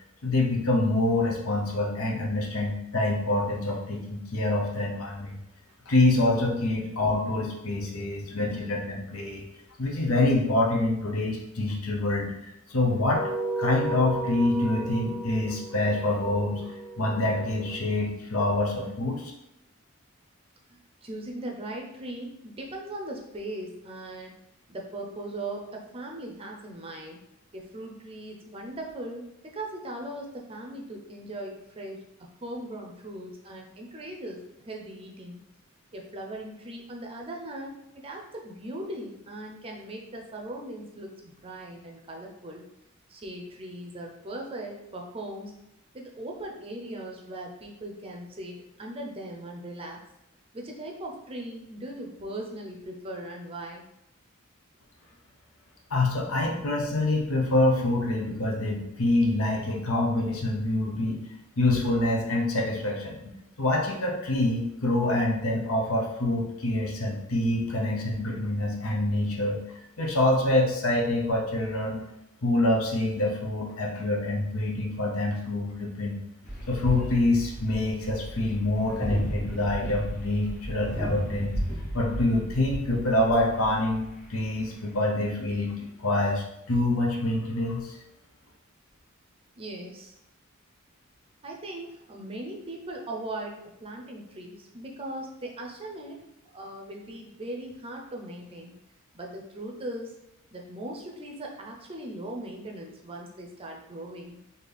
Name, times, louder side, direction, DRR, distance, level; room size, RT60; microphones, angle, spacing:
voice 1, 0.2-5.4 5.9-9.4 9.8-12.3 12.7-13.3 13.6-16.6 17.0-19.3 55.9-61.2 61.6-63.3 63.6-69.6 70.0-72.0 72.4-76.2 76.7-81.6 81.9-84.0 84.3-88.0, left 2 dB, 80° left, 0 dB, 0.9 m, -26 dB
sound 1, 13.1-17.9, right 3 dB, 5° left, 0.8 m, -35 dB
voice 2, 20.7-24.3 24.7-27.2 27.5-35.4 35.9-42.6 43.1-45.5 45.9-50.0 50.5-53.8 89.6-90.1 91.4-96.2 96.5-98.7 99.1-100.1 100.5-104.4, right 1 dB, 25° right, 1 dB, 0.6 m, -39 dB
sound 2, 76.4-84.6, equal, 35° left, 1.1 m, -34 dB
4.1 x 2.8 x 3.4 m, 0.83 s
head